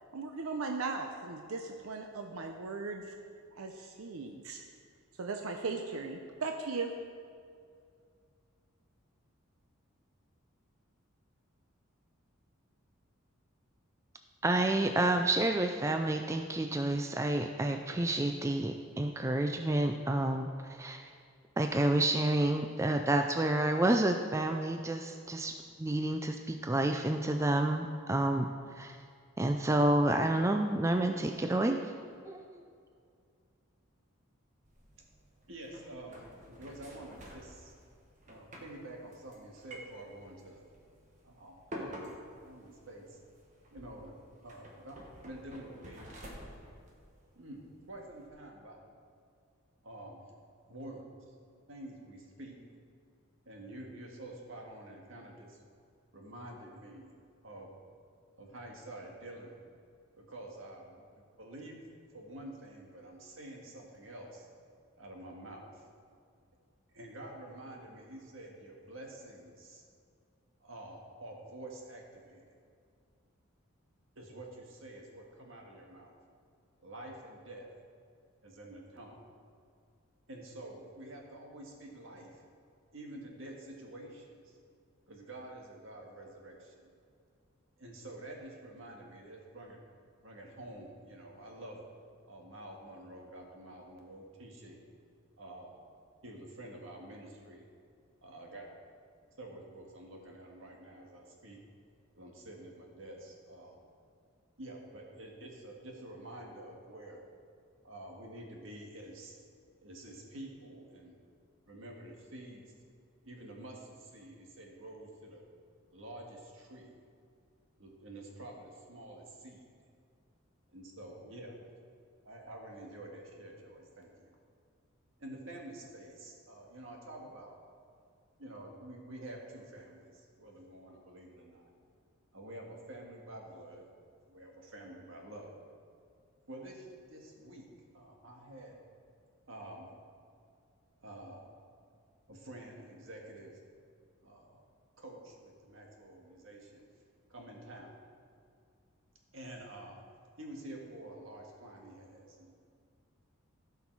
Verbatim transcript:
I'm working on my mouth and the discipline of my words as seeds. So that's my faith journey. Back to you. I um, shared with family. Thank you, Joyce. I, I appreciate the encouragement. Um, like I was sharing, uh, that's where I was with family, just just needing to speak life into them. Um, and so I don't know, Norman, take it away. Yes, um, Joyce, I want to just uh, piggyback on something you said before I go into uh, human, human space. You know, uh, I've been dealing with me for mm, quite some time about um, words, things we speak, and you you're so spot on, and it kind of just reminded me of of how he started dealing because I believe for one thing, but I'm saying something else out of my mouth. And God reminded me, He said, your blessings uh, are voice activated. It's what you say, it's what come out of your mouth. Life and death is in the tongue. And so we have to always speak life, even to dead situations, because God is a God of resurrection. And so that just reminded me, that just bring it, bring it home. You know, I love uh, Miles Monroe, Doctor Miles Monroe, teaching. Uh, he was a friend of our ministry. Uh, I got several of his books. I'm looking at them right now as I speak, because I'm sitting at my desk. Uh, yeah, but it, it's a, just a reminder of where uh, we need to be as, as his people. And remember the seeds, even the mustard seed, he said, grows to the largest tree. And it's probably the smallest seed. And so, yeah, I, I really enjoyed that share, Joyce. Thank you. In the family space, uh, you know, I talk about, you know, we, we have two families, whether we want to believe it or not. Uh, we have a family by blood, we have a family by love. Well, this this week, uh, I had um, uh, a friend, executive uh, coach with the Maxwell Organization, come in town. And uh, he was here for a large client he has. And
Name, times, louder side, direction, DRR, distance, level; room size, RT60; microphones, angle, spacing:
voice 1, 0.1-3.1 3.5-4.6 5.2-6.9, right 4 dB, 80° right, 4 dB, 0.6 m, -38 dB
voice 2, 14.4-21.1 21.6-25.5 25.8-28.5 28.8-29.0 29.4-31.9 32.3-32.6, right 1 dB, 15° right, 5 dB, 0.3 m, -29 dB
sound 1, 34.7-48.3, equal, 35° right, 1.4 m, -51 dB
voice 3, 35.5-36.2 36.5-37.7 38.3-40.6 41.2-43.2 43.7-44.2 44.4-46.5 47.3-48.8 49.8-50.2 50.7-51.1 51.7-52.6 53.4-55.6 56.1-57.1 57.4-57.7 58.4-59.6 60.2-61.8 62.1-64.5 65.0-65.8 66.9-69.8 70.6-72.4 74.1-76.1 76.8-77.7 78.4-79.2 80.3-82.4 82.9-84.6 85.1-86.9 87.8-89.8 90.2-91.8 92.3-94.8 95.4-95.7 96.2-97.6 98.2-98.7 99.4-101.6 102.1-103.8 104.6-107.2 107.8-109.4 109.8-111.2 111.7-112.6 113.2-115.4 115.9-116.9 117.8-119.7 120.7-121.6 122.2-124.3 125.2-127.6 128.4-131.7 132.3-133.8 134.3-135.5 136.5-137.6 137.9-138.8 139.5-139.9 141.0-141.5 142.3-143.5 144.2-144.6 145.0-146.8 147.3-148.0 149.3-150.0 150.4-152.5, right 1 dB, 65° right, 0 dB, 1.7 m, -48 dB
15.5 x 5.7 x 4.6 m, 2.3 s
head